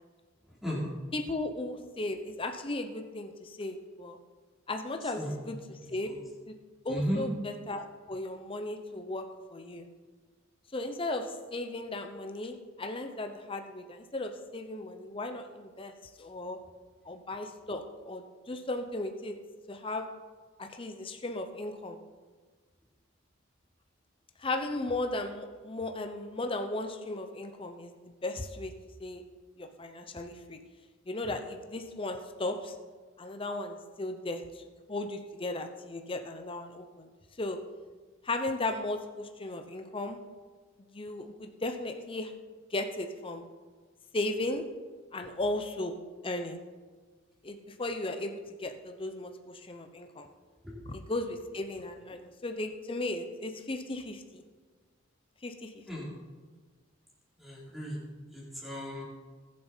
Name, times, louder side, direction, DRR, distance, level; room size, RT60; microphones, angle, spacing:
voice 1, 0.5-0.8 5.2-5.3 5.7-5.8 6.1-6.2 6.9-7.2 50.6-50.7 55.9-56.1 57.4-58.0 58.3-59.0, equal, ahead, -6 dB, 4.0 m, -35 dB
voice 2, 1.1-4.2 4.7-6.1 6.5-6.6 6.8-9.9 10.7-15.9 16.2-16.6 17.0-19.4 19.7-20.1 20.6-22.0 24.4-28.7 29.0-29.2 29.6-30.6 31.1-32.8 33.2-34.6 34.9-37.1 37.4-37.6 38.2-40.2 40.9-42.3 42.7-43.4 44.1-44.6 45.1-46.0 46.2-46.6 47.4-50.3 50.9-54.4 55.4-55.7, left 2 dB, 25° left, 6 dB, 0.8 m, -36 dB
20.5 x 7.6 x 4.5 m, 1.4 s
head